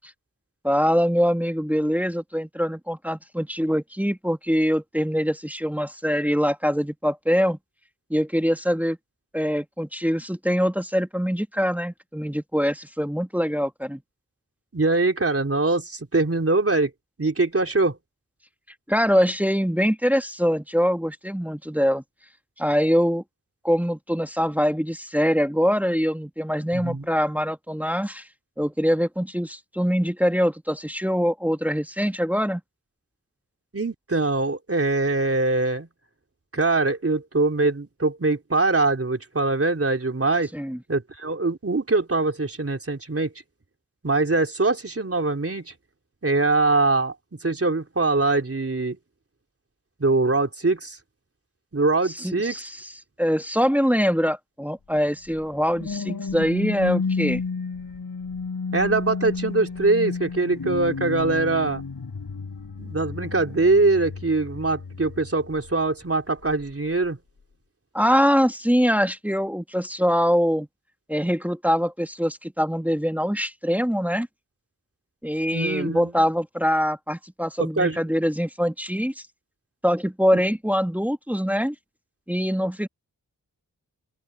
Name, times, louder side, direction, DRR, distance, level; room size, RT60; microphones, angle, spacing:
voice 1, 0.6-7.6 8.1-9.0 9.3-14.0 18.9-22.0 22.6-23.2 23.6-28.3 28.6-32.6 40.5-40.8 52.2-52.9 53.2-57.4 67.9-70.7 71.1-74.3 75.2-79.2 79.8-81.7 82.3-82.9, equal, 5° right, 1.5 m, -23 dB
voice 2, 14.7-16.9 17.2-18.0 26.7-27.1 33.7-35.9 36.5-40.5 40.9-43.3 44.0-45.7 46.2-47.1 47.4-49.0 50.0-51.0 51.7-52.6 58.7-61.8 62.8-67.2 75.5-76.3 77.8-78.0 80.3-80.4, right 3 dB, 40° right, 3.8 m, -23 dB
sound 1, 55.3-65.9 66.4-66.7, left 4 dB, 70° left, 5.2 m, -31 dB
open air
cardioid pair, 45°, 37 cm